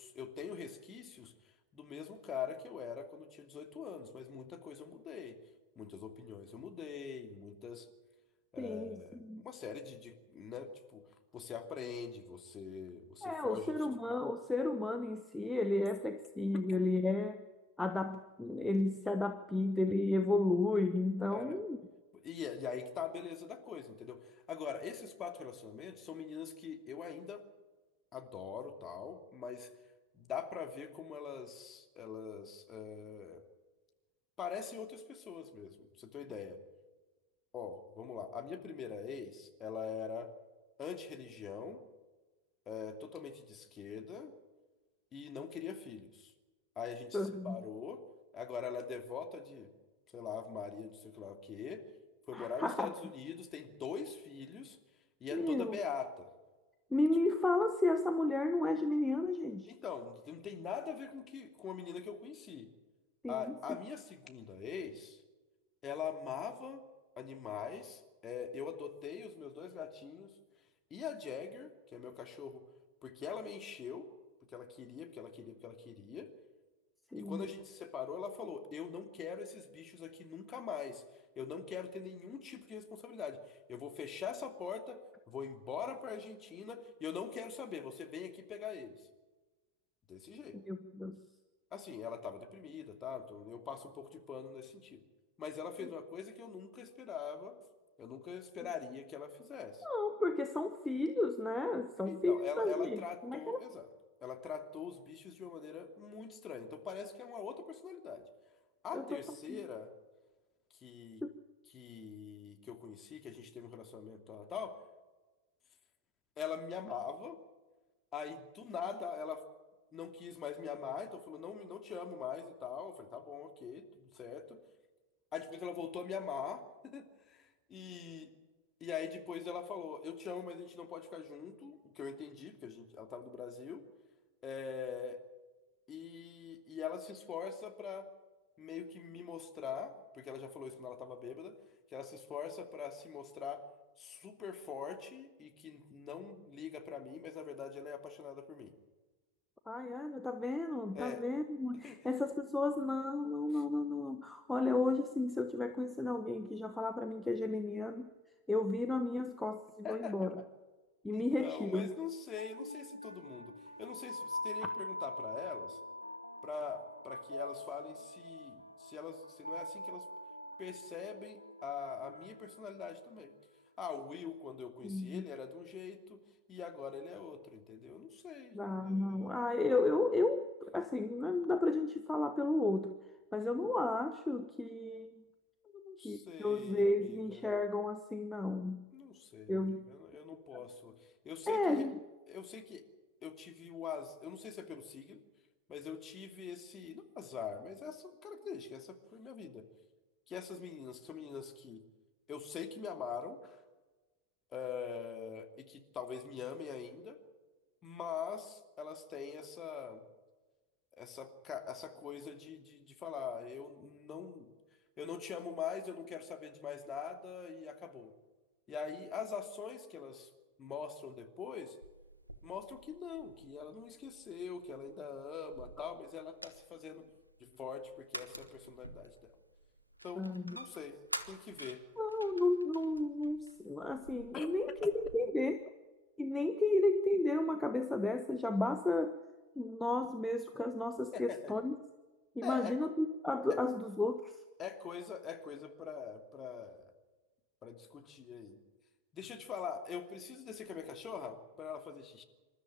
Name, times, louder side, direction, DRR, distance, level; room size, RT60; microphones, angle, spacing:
voice 1, 0.0-1.3 1.7-5.4 5.8-7.9 8.5-11.0 11.3-13.9 21.3-21.6 22.1-27.4 28.1-29.7 30.1-33.4 34.4-36.6 37.5-40.3 40.8-41.8 42.7-44.3 45.1-46.3 46.8-48.0 48.3-49.7 50.1-51.8 52.3-54.8 55.2-56.3 59.7-62.7 63.3-65.2 65.8-66.8 67.2-70.3 70.9-72.6 73.0-74.1 74.5-76.3 77.2-85.0 85.3-89.0 90.1-90.6 91.7-95.0 95.4-97.6 98.0-99.8 102.1-103.9 104.2-108.3 108.8-109.9 110.7-111.2 111.7-114.8 116.4-117.4 118.1-119.4 119.9-124.6 125.3-128.3 128.8-133.8 134.4-135.2 135.9-138.1 138.6-141.5 141.9-143.6 144.0-148.7 150.9-151.3 151.8-152.0 159.8-160.4 161.1-163.5 163.8-165.8 166.4-170.0 170.6-173.3 173.8-176.2 176.5-179.3 185.6-187.4 188.9-191.9 192.3-192.8 193.2-195.2 195.7-199.6 200.3-201.8 202.3-203.6 204.5-207.2 207.8-210.0 210.9-214.5 215.0-218.1 218.7-220.3 220.6-221.8 222.4-227.1 227.4-229.3 230.0-231.0 231.3-231.8 234.3-234.7 241.1-241.5 242.4-242.9 244.6-246.9 247.6-248.6 249.1-252.2, left 7 dB, 25° left, 5 dB, 2.7 m, -44 dB
voice 2, 8.6-9.4 13.2-17.4 17.8-21.8 47.1-47.6 52.3-52.9 55.3-55.8 56.9-59.7 63.2-63.5 77.1-77.5 90.5-91.2 99.8-103.6 108.9-109.2 109.5-109.6 111.2-111.3 149.7-158.1 158.5-160.4 161.0-161.9 174.8-175.2 178.5-182.9 183.3-185.1 186.0-188.8 189.5-189.8 191.5-192.0 230.2-230.6 232.0-235.6 236.2-239.2 239.6-241.8 242.4-244.4, left 2 dB, 5° left, 7 dB, 1.2 m, -33 dB
sound 1, 162.2-173.2, left 1 dB, 85° left, 1.0 m, -44 dB
sound 2, 221.8-235.1, right 1 dB, 85° right, 1.3 m, -50 dB
27.5 x 13.0 x 8.8 m, 1.2 s
figure-of-eight pair, 90°, 0 cm